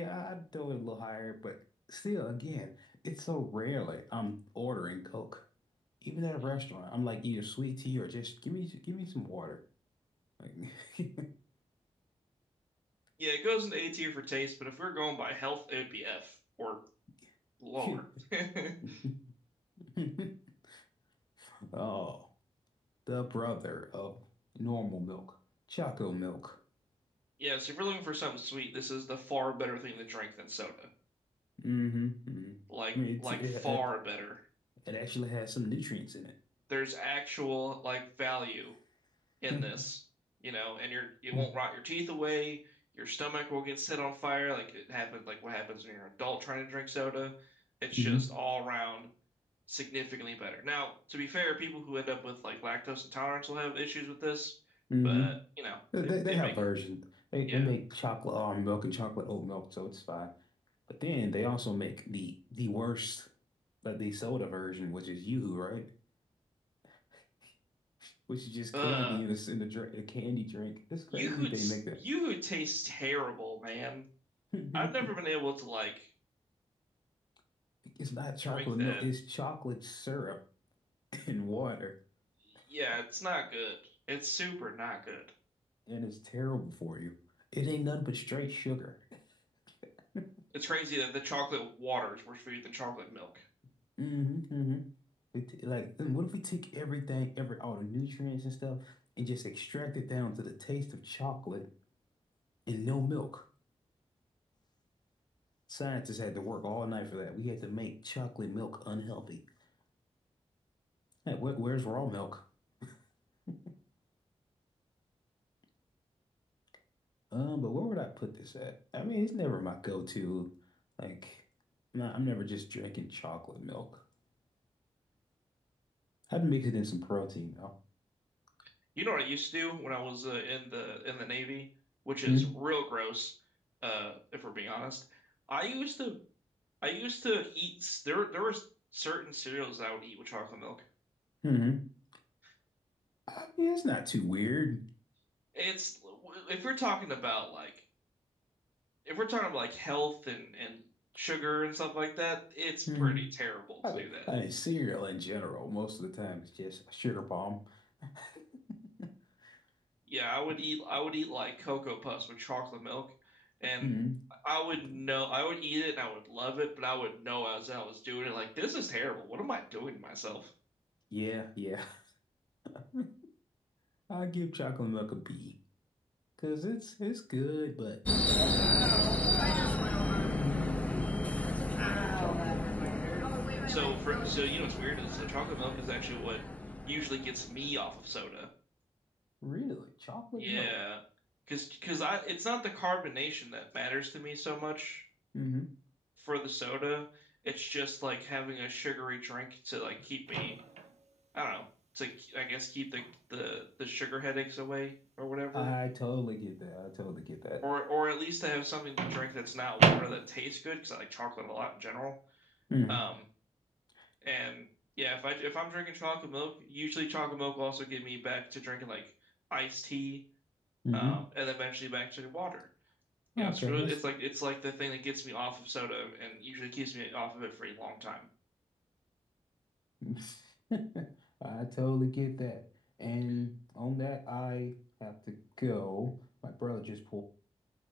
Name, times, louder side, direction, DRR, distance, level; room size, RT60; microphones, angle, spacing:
voice 1, 0.0-1.6 1.9-5.4 6.0-9.6 10.4-11.3 17.2-17.3 17.8-18.0 19.0-19.1 20.0-20.3 20.7-20.8 21.4-22.2 23.1-24.2 24.5-25.4 25.7-26.6 31.6-32.6 32.9-33.8 34.9-36.3 39.5-39.6 41.3-41.5 48.0-48.2 54.9-55.3 55.9-60.3 61.0-63.3 63.8-65.9 66.8-67.5 68.0-71.9 74.5-75.1 78.0-80.4 81.1-81.9 85.9-87.1 87.5-89.0 90.1-90.2 94.0-94.8 95.3-101.7 102.7-103.4 105.7-109.4 111.3-112.4 112.8-113.0 113.5-113.6 117.3-120.5 121.0-121.4 121.9-124.0 126.3-127.7 132.2-132.5 141.4-141.8 143.3-144.8 152.9-153.2 153.8-157.8 158.1-158.4 158.8-159.1 159.4-159.6 163.8-164.2 171.1-172.0 172.7-173.1 174.1-175.5 176.4-178.0 178.3-179.0 180.1-181.0 182.1-182.6 189.4-190.7 195.3-195.7 205.5-207.6 212.7-213.0 214.0-214.1 220.8-221.2 223.4-224.0 230.0-231.1 231.4-232.6 233.0-234.7 235.0-236.1 236.4-237.2, left 3 dB, 40° left, 6 dB, 0.7 m, -36 dB
voice 2, 13.2-16.8 17.6-18.0 18.3-19.0 27.4-30.9 32.7-32.9 33.2-34.4 36.7-38.7 39.4-40.0 40.4-47.5 47.8-49.1 49.7-54.5 55.0-55.8 56.3-56.5 57.5-57.7 68.7-69.2 71.1-74.0 74.7-76.1 78.4-79.0 82.5-83.8 84.1-85.2 90.5-93.5 129.0-131.7 132.1-133.3 133.8-135.2 135.5-136.2 136.8-138.6 138.9-140.7 142.4-142.5 145.5-147.7 149.1-150.8 151.1-154.2 160.1-163.9 164.4-170.5 183.7-186.4 186.9-188.5 190.4-191.0 191.5-195.0 196.2-200.6 201.3-201.6 201.9-203.0 203.3-205.7 207.6-212.1 212.9-213.1 214.2-214.6 215.0-219.0 219.5-220.2 220.9-222.7 223.4-228.2, equal, 15° right, 1 dB, 1.2 m, -37 dB
sound 1, 178.1-188.0, left 1 dB, 10° left, 0.4 m, -32 dB
Microwave oven, 200.3-201.0 202.9-203.2 209.0-210.6, right 5 dB, 75° right, 0.4 m, -31 dB
4.3 x 2.5 x 4.1 m, 0.37 s
cardioid pair, 55°, 11 cm